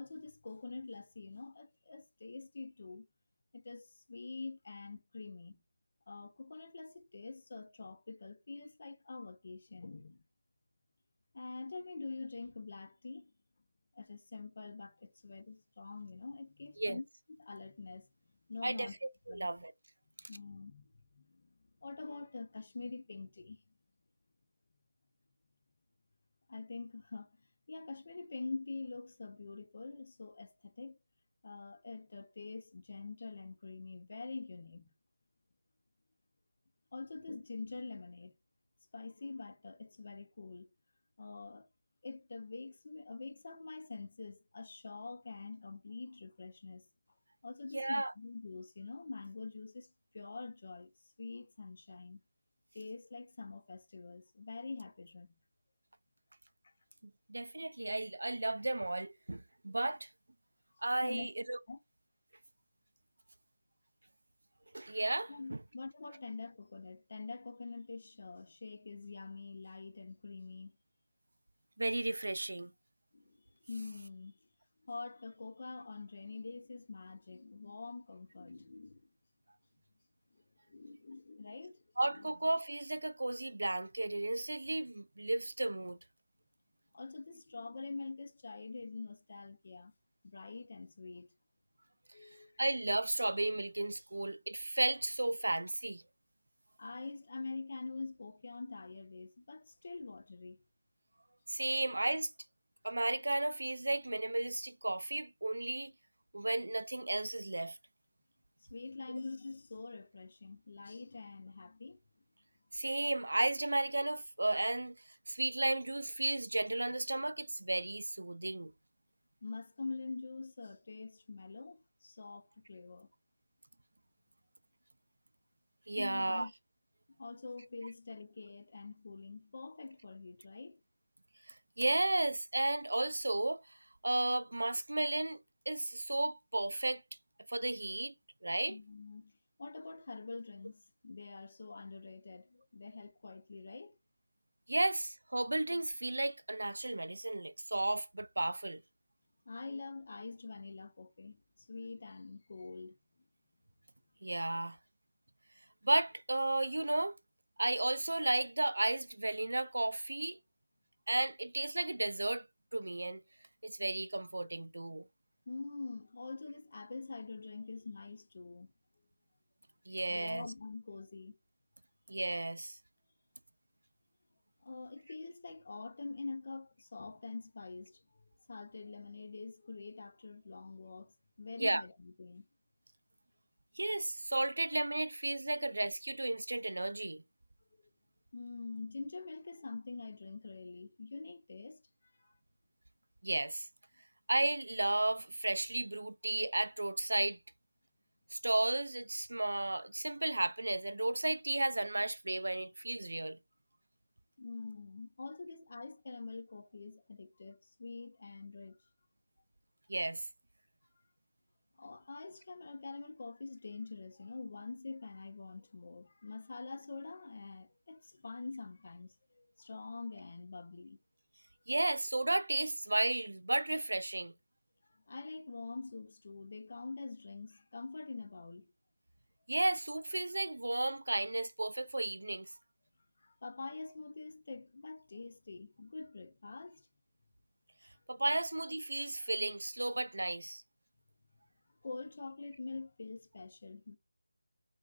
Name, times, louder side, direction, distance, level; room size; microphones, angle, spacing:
voice 1, 0.0-3.1 3.5-5.6 6.1-10.2 11.3-13.3 13.9-17.0 17.3-19.0 19.3-19.5 20.3-20.9 21.1-21.5 21.8-23.6 26.5-27.4 27.7-31.0 31.4-35.0 36.9-38.4 38.9-40.7 41.2-41.7 42.0-46.9 47.4-50.9 51.2-52.2 52.7-55.4 56.6-56.7 60.7-61.3 61.7-61.8 65.3-70.8 73.1-74.4 74.8-79.1 80.3-81.8 82.2-82.3 86.9-89.9 90.2-91.3 92.1-92.6 96.8-100.6 108.7-112.0 119.4-123.1 125.9-126.5 127.2-130.8 138.7-139.3 139.6-144.0 149.5-153.0 165.5-168.7 170.1-171.4 174.6-182.5 187.7-187.9 188.3-192.3 204.4-208.8 211.8-221.0 224.9-228.7 233.2-236.9 241.8-244.0, left 3 dB, 45° left, 0.4 m, -46 dB
voice 2, 19.3-19.7 47.7-48.1 57.3-60.1 60.8-61.6 64.7-65.6 71.8-72.7 82.0-86.0 92.6-96.0 101.5-102.3 102.8-105.9 106.3-107.8 112.7-115.0 115.3-118.7 125.9-126.5 131.5-133.8 134.0-135.4 135.7-137.0 137.5-138.1 138.4-138.8 144.7-148.8 154.2-154.8 155.8-157.1 157.6-160.4 161.1-162.5 162.7-163.2 163.6-165.1 169.9-170.5 172.1-172.8 181.6-181.8 183.8-187.2 193.2-193.7 194.3-197.4 198.3-203.4 209.9-210.3 221.7-224.3 229.5-232.5 238.1-240.6, right 2 dB, 65° right, 0.3 m, -33 dB
2.5 x 2.2 x 2.3 m
figure-of-eight pair, 160°, 0 cm